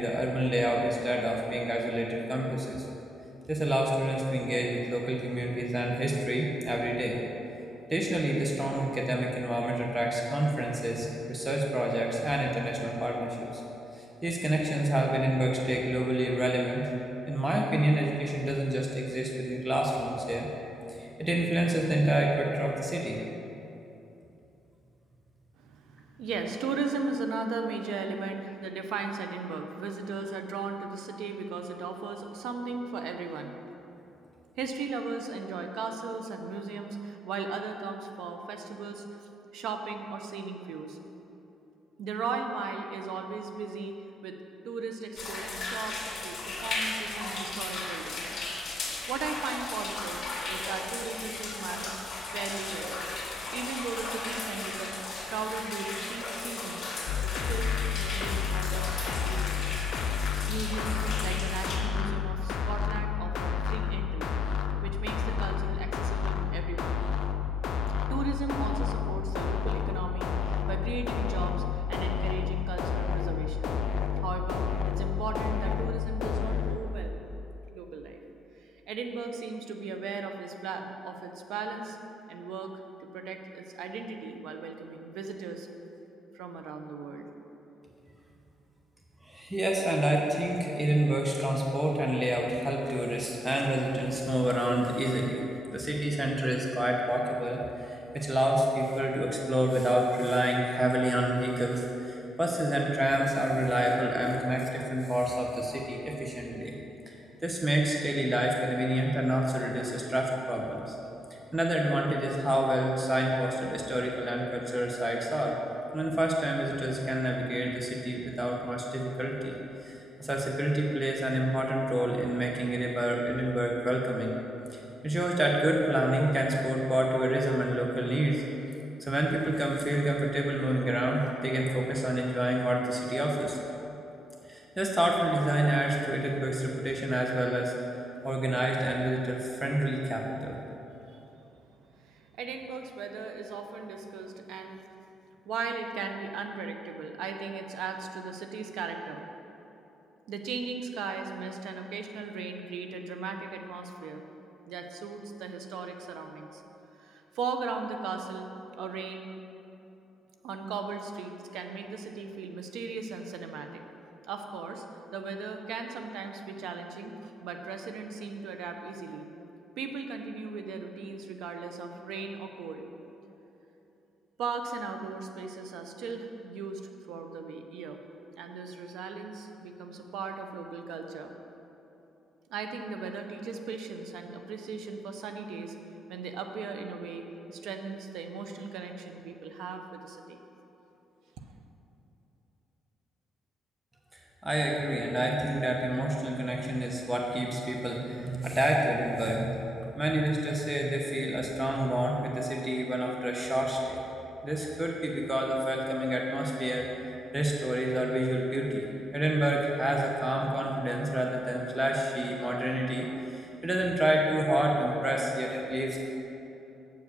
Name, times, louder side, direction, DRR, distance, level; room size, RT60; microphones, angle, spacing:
voice 1, 0.0-2.9 3.5-7.2 7.9-13.6 13.9-16.9 17.3-20.5 20.9-23.2 89.2-95.4 95.7-106.7 107.1-107.2 107.4-111.0 111.5-115.5 115.9-119.6 119.8-124.3 124.7-128.4 129.0-133.6 134.5-137.7 138.2-140.6 194.4-199.5 199.8-204.0 204.4-206.9 207.3-208.9 209.1-216.0, right 1 dB, 10° right, -1 dB, 0.9 m, -28 dB
voice 2, 25.6-33.6 34.6-41.0 42.0-44.0 44.2-44.4 44.6-48.3 48.8-52.0 52.3-53.0 53.5-55.0 55.3-56.8 57.2-59.9 60.5-64.3 64.8-67.0 68.1-73.8 74.2-77.2 77.7-78.2 78.6-82.0 82.3-85.7 86.3-87.3 141.1-141.5 141.9-144.9 145.5-149.2 150.3-154.2 154.7-156.6 157.0-158.5 158.8-159.3 160.4-163.8 164.3-164.8 165.1-169.3 169.8-172.9 174.4-176.8 177.1-178.0 178.4-181.3 182.5-185.8 186.1-190.4, right 4 dB, 85° right, 6 dB, 0.6 m, -37 dB
sound 1, 45.2-61.8, left 3 dB, 55° left, 2.0 m, -36 dB
sound 2, 57.1-76.8, left 7 dB, 75° left, 0.5 m, -30 dB
7.8 x 4.8 x 6.7 m, 3.0 s
cardioid pair, 90°, 0 cm